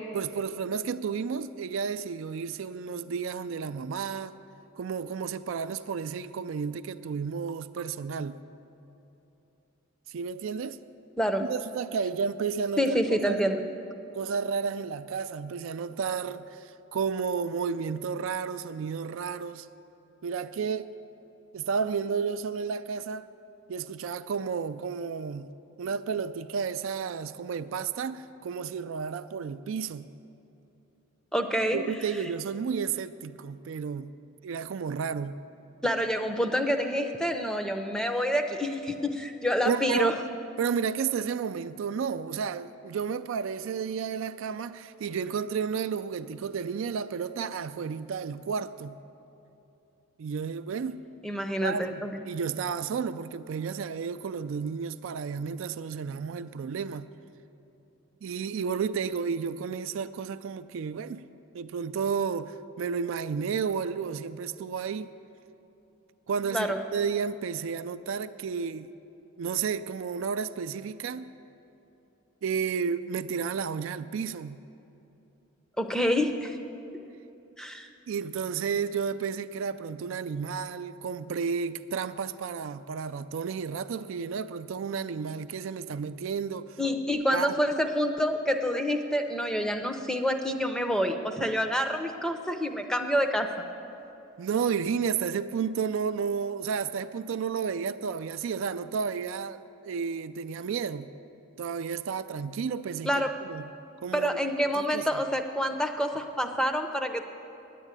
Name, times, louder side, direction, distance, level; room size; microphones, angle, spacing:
voice 1, 0.1-4.3 4.8-8.4 10.1-10.8 11.5-13.4 14.1-19.7 20.2-20.9 21.5-23.3 23.7-25.5 25.8-30.1 31.7-34.1 34.4-35.3 39.6-40.2 40.6-49.0 50.2-51.0 51.6-57.1 58.2-61.2 61.5-65.1 66.3-68.9 69.4-71.3 72.4-74.6 78.1-86.8 87.3-87.6 94.4-101.1 101.6-103.2 103.5-103.7 104.0-104.4 104.7-105.1, right 6 dB, 65° right, 0.3 m, -32 dB
voice 2, 12.8-13.6 31.3-31.8 35.8-40.1 51.2-52.2 66.5-66.8 75.8-76.6 77.6-77.9 86.8-93.7 103.0-103.3 104.1-107.2, equal, 5° left, 0.5 m, -27 dB
9.8 x 9.3 x 8.8 m
head